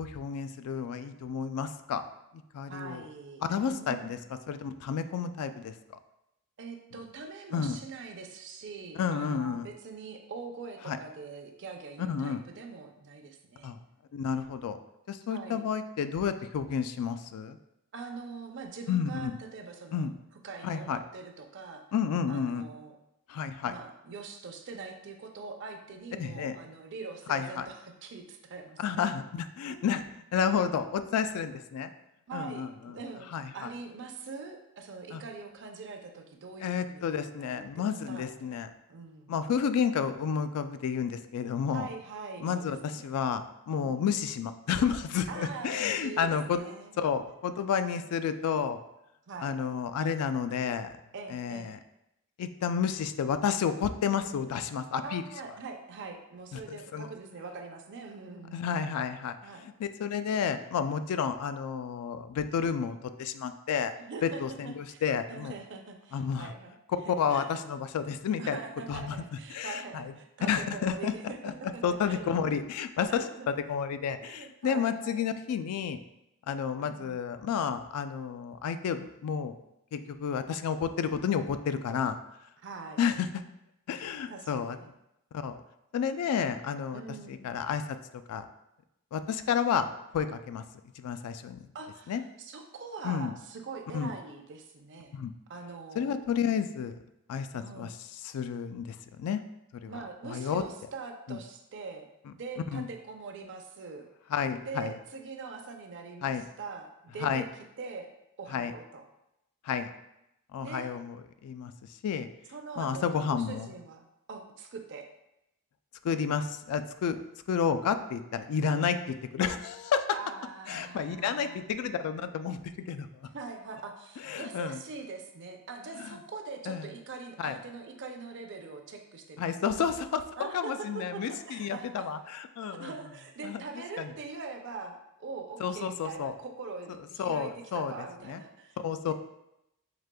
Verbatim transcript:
どう表現するのがいいと思いますか？怒りをはい。表すタイプですか？それとも溜め込むタイプですか？えっと、ためもしうん。ないですし、うんうあの、んうん。別に大声とはい。かでギャーギャー言うタイうんうん。プでもないですね。あ、なるほど。じゃ、そういっはい。た場合ってどうやって表現します？あの、ま、自うん分がうん。例えばその、うん。不快にはいはい。思ってるとか、うんうんうあんうん。の、はいはい。ま、良しとしてないっていうことを相手にえええもう、あえ。の、理路整然とははいはい。っきり伝えますね。ああ、なななるほど、お伝えするんですね。うんうんはい、うん。でも、はいはい。あります？あ、そのあ。怒りを感じられた時、どういう風えっとでにすね、でまずで伝すね、うん。ま、夫婦喧嘩を思い浮かべて言うんですけれども、はいはい、まずそうですね。私はもう無視しままず。ああ、いいであの、こすね。そう、言葉にすると、あはい。の、あれなので、ええええ。ええ、一旦無視して「私怒ってます」を出します。アピールしああ、ます。はいはい、もうそれでその確実に分かりますね。うんうんうん。はいはいはい。はい。で、それで、ま、もちろん、あの、ベッドルームを取ってしまって、ベッドを占領して、もう、あ、もうはいはい。「ここは私の場所です」みたいなことをまず、はいはい。はい。立てこもり。そう、立てこもり、まさしく立てこもりで、で、ま、はい。次の日に、あの、まず、まあ、あの、相手も結局私が怒ってることに怒ってるから。はい。そう、わ確かに。そう。それで、あの、うん。私から挨拶とか、私からは声かけます。一番最初にあ、ですね。そこはうん。すごいうん。偉いですね。うん。あそれはのとりあえず挨拶はうん。するんですよね。それはまあ、「おはよう」無視をスって。タートうん。して、うん、で、立てうん。こもります。はいはで、い。次の朝になりまはい。した。出てはい。きて、おははい。ようと。はい。おはようでも言いますし、そのま、朝ご後、ご主はんも人はあ、作って。作ります。あ、つく作ろうかって言ったら「いらない」って言ってくる。ま、いらないって言ってくるだろうなと思ってるけど。はいはい。あ、優うん。しいですね。あ、じゃ、そこでちょっとうん、怒りはい。相手の怒りのレベルをチェックしてるはい、そうそうそう、そうかもしんない。無意識にやってたわ。うんうんうん。で、食べる確かに。って言えば、「おお、オッケー」そうそうみたいな、そうそう。心をそ開いてきたそうそうでかみたいな。すね。そうそう。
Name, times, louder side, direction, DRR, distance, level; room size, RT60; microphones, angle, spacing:
voice 1, 0.0-2.0 2.5-3.0 3.4-4.2 4.5-5.7 7.5-7.8 9.0-9.7 10.9-11.0 12.1-12.4 13.6-13.8 14.1-14.8 15.1-17.6 18.9-19.3 19.9-20.1 20.6-21.0 21.9-22.6 23.3-23.8 26.2-26.6 27.3-27.7 28.8-30.0 30.3-31.9 32.3-33.0 33.3-33.7 35.1-35.2 36.6-38.7 39.3-41.9 42.4-46.6 47.0-48.8 49.4-50.9 51.3-51.8 52.4-55.2 56.5-57.1 58.5-59.4 59.6-63.9 64.2-65.5 66.1-66.5 67.2-68.6 68.9-69.2 69.5-70.1 70.5-71.1 71.4-71.5 71.8-76.0 76.5-79.6 79.9-82.2 83.0-83.3 83.9-84.8 85.3-85.6 85.9-87.0 87.3-88.0 88.3-88.5 89.1-90.6 91.0-91.7 92.1-92.2 93.0-93.3 93.9-94.1 95.1-95.3 96.0-97.0 97.3-97.9 98.2-99.4 99.8-100.0 100.2-100.6 101.3-101.4 102.7-102.9 104.3-104.9 106.2-106.4 107.2-107.4 108.5-108.7 109.6-109.9 110.5-111.2 111.4-111.7 112.0-112.3 112.8-113.7 116.0-117.2 117.5-120.1 120.7-123.3 124.2-124.8 126.0-126.2 126.7-126.8 127.4-127.6 129.4-132.9 133.4-133.6 134.0-134.1 135.6-136.3 137.2-137.9 138.3-138.4 138.8-139.1, left 7 dB, 80° left, 14 dB, 0.3 m, -31 dB
voice 2, 2.7-3.4 3.7-4.2 6.6-13.7 15.2-15.6 17.9-20.1 20.4-21.8 22.3-23.0 23.7-29.0 29.7-29.8 32.3-33.3 33.5-37.6 37.9-38.6 38.9-39.4 41.7-43.2 43.8-44.2 45.3-47.1 47.9-48.0 49.3-49.5 51.1-51.7 55.0-58.8 59.4-59.7 64.0-65.0 65.3-66.8 67.0-67.5 68.4-72.5 73.1-73.5 74.2-75.2 76.8-77.2 82.6-83.0 84.3-84.9 86.9-87.4 91.7-95.2 95.5-96.1 97.5-97.9 99.9-102.1 102.3-104.1 104.6-107.4 107.8-108.1 108.4-109.0 110.6-110.9 112.5-115.1 120.1-121.6 123.3-129.6 130.4-132.0 132.6-138.8 139.0-139.1, right 4 dB, 55° right, 4 dB, 0.5 m, -43 dB
5.0 x 3.3 x 2.2 m, 0.85 s
head